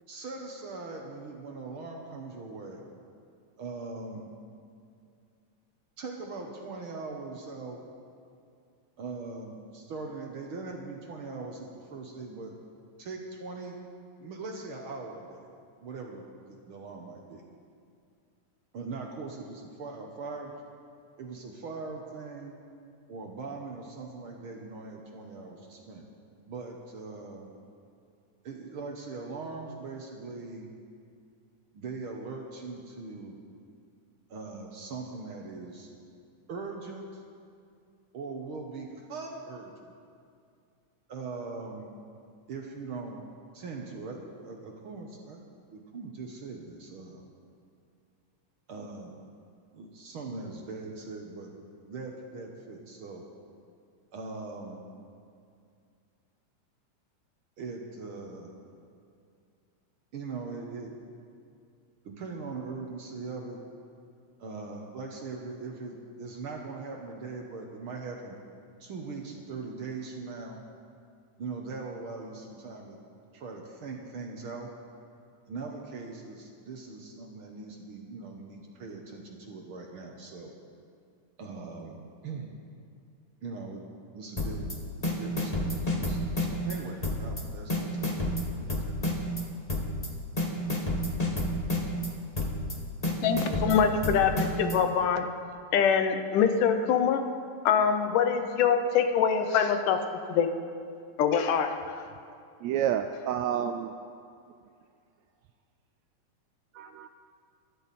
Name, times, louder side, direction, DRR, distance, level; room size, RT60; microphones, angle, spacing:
voice 1, 0.1-2.8 3.6-4.3 6.0-7.8 9.0-12.5 13.0-13.8 14.2-15.4 15.8-17.4 18.7-20.5 21.2-22.6 23.1-26.0 26.5-27.5 28.4-30.7 31.7-33.4 34.3-35.9 36.5-37.2 38.1-39.9 41.1-41.9 42.5-43.2 43.5-45.4 45.7-47.2 48.7-49.2 49.7-51.5 51.8-53.2 54.1-54.9 57.6-58.5 60.1-60.9 62.0-63.6 64.4-68.4 68.8-70.6 71.4-73.0 73.3-74.7 75.5-80.5 81.4-82.5 83.4-83.8 84.1-84.8 85.1-88.5 88.8-88.9, right 3 dB, 60° right, 1 dB, 1.5 m, -40 dB
sound 1, 84.4-84.7 85.0-86.8 87.0-87.4 87.7-89.4 89.7-90.1 90.4-92.1 92.4-92.8 93.0-94.8, left 1 dB, 45° left, 0.4 m, -29 dB
voice 2, 93.2-95.3 95.7-97.3 97.7-100.0 100.3-100.5 101.2-102.0, left 7 dB, 90° left, 7 dB, 2.5 m, -24 dB
voice 3, 102.6-103.9 106.7-107.1, right 9 dB, 80° right, 8 dB, 1.6 m, -29 dB
23.0 x 12.0 x 4.2 m, 2.3 s
omnidirectional pair, 3.6 m